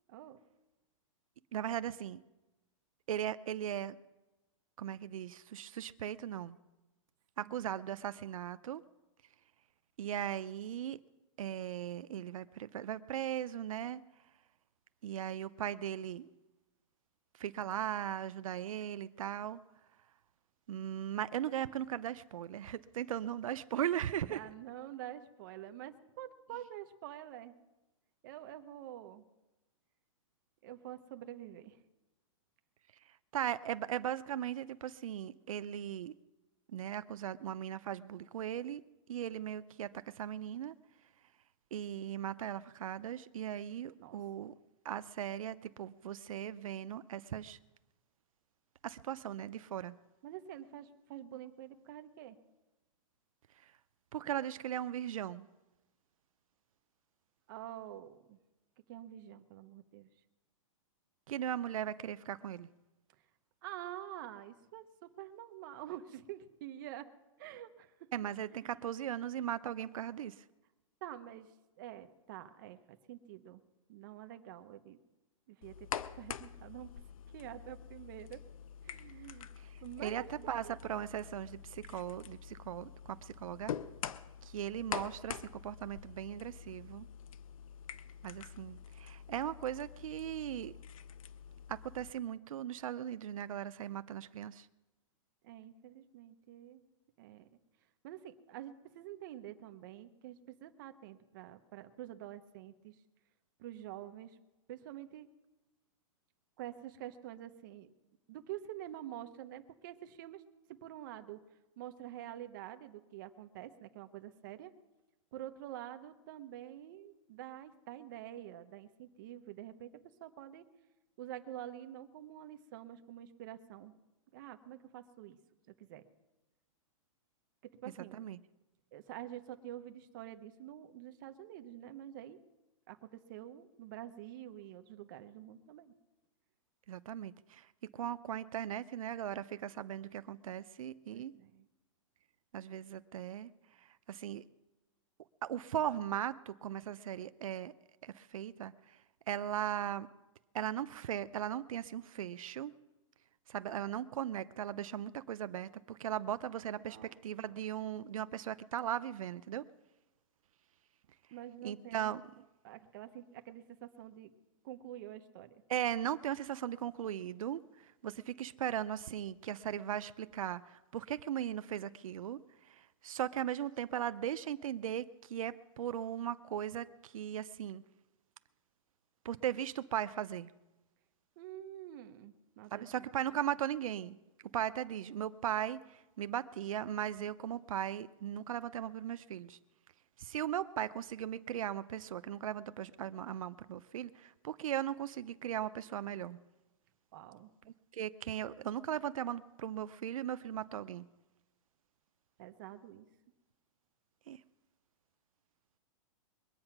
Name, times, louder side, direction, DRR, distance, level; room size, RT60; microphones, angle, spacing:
voice 1, 0.1-0.4 7.4-7.5 24.3-27.5 28.2-29.2 30.6-31.8 44.0-44.2 50.2-52.4 57.5-58.4 58.9-60.1 63.6-67.1 67.4-67.9 68.6-68.7 71.0-71.5 71.8-73.6 73.9-75.0 75.5-75.9 76.2-76.9 77.3-78.4 78.8-79.5 79.8-80.3 80.6-80.8 95.4-96.8 97.2-97.5 98.0-102.9 103.6-104.4 104.7-105.3 106.6-107.9 108.3-110.4 110.8-111.4 111.8-114.7 115.3-119.9 120.2-120.6 121.2-123.9 124.3-125.4 125.8-126.0 127.8-128.2 128.9-132.4 132.9-135.9 141.1-141.7 156.9-157.1 161.3-162.1 162.6-164.3 164.6-165.6 181.4-183.1 197.1-197.5 202.4-203.1, right 12 dB, 40° right, 8 dB, 0.9 m, -47 dB
voice 2, 1.5-2.2 3.1-4.0 4.8-6.6 7.4-8.8 10.0-11.0 11.4-14.0 15.0-16.3 17.3-19.6 20.7-24.4 33.3-36.1 36.7-38.8 39.1-40.7 41.7-44.5 44.8-47.6 48.8-49.9 53.6-53.7 54.1-55.5 61.3-62.7 68.1-70.4 80.0-83.7 84.4-87.1 88.2-90.7 91.7-94.7 128.1-128.4 136.9-141.3 142.5-143.5 143.8-144.4 145.4-147.7 148.0-149.0 149.3-150.1 150.5-152.7 153.5-159.6 161.6-162.4 165.7-172.4 172.6-177.8 179.2-180.5 182.7-184.2 184.5-189.6 190.2-196.4 197.9-201.1 204.3-204.4, right 11 dB, 90° right, 13 dB, 0.6 m, -38 dB
sound 1, 75.6-92.1, left 8 dB, 85° left, 0.7 m, -46 dB
22.0 x 8.7 x 5.9 m, 1.0 s
hypercardioid pair, 170°, 17 cm